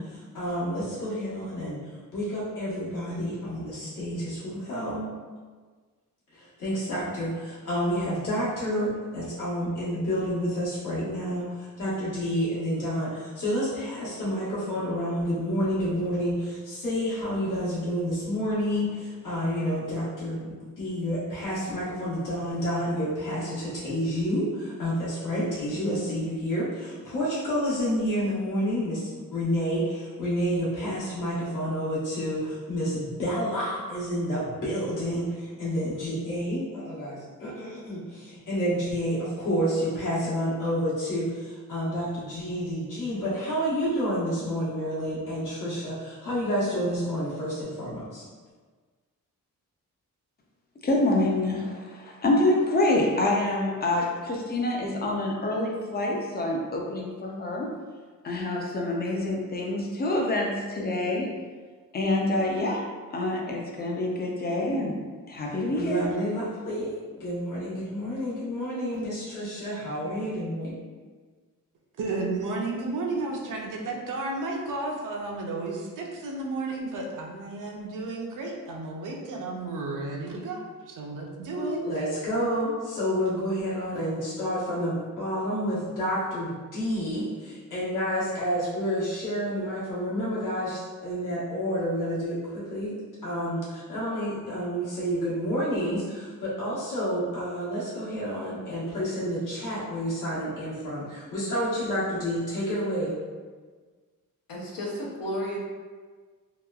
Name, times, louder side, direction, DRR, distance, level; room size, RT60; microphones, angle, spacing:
voice 1, 0.0-5.1 6.3-48.2 65.5-66.9 67.2-70.8 81.5-103.1, equal, 65° left, -10 dB, 1.0 m, -29 dB
voice 2, 50.8-57.7 58.2-61.3 61.9-62.8 63.1-65.0 65.3-66.1, left 1 dB, 30° left, -1 dB, 0.4 m, -26 dB
voice 3, 72.0-81.8, right 2 dB, 65° right, 0 dB, 0.5 m, -33 dB
voice 4, 104.5-105.6, equal, 90° left, -3 dB, 0.7 m, -32 dB
2.9 x 2.2 x 2.3 m, 1.5 s
wide cardioid pair, 155°, 33 cm